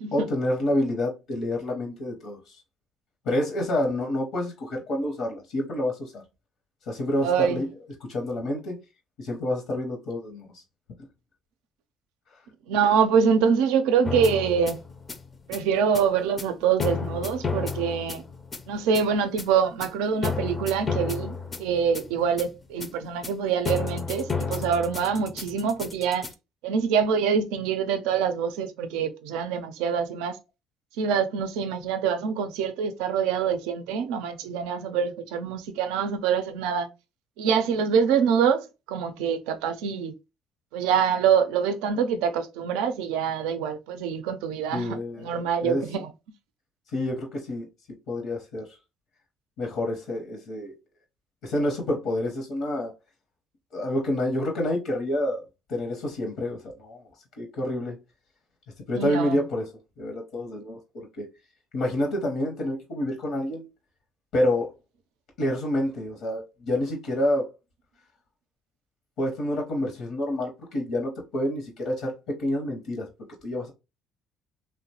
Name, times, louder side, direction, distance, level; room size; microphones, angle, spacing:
voice 1, 0.1-2.6 3.2-6.2 6.9-7.7 8.0-8.8 9.2-10.6 44.7-45.8 46.9-47.7 48.1-48.8 49.6-50.8 51.4-52.9 53.7-55.4 55.7-57.1 57.4-58.0 58.9-59.7 60.0-61.3 61.7-63.6 64.3-64.7 65.4-67.5 69.2-73.1 73.4-73.7, left 1 dB, 75° left, 0.8 m, -28 dB
voice 2, 7.2-7.6 12.7-14.8 15.5-18.2 18.7-26.3 26.6-30.4 31.0-36.9 37.4-40.1 40.7-45.0 45.2-46.1 59.0-59.4, right 7 dB, 85° right, 0.4 m, -25 dB
sound 1, 14.0-26.3, left 5 dB, 30° left, 0.4 m, -32 dB
2.9 x 2.1 x 2.7 m
supercardioid pair, 75°, 0 cm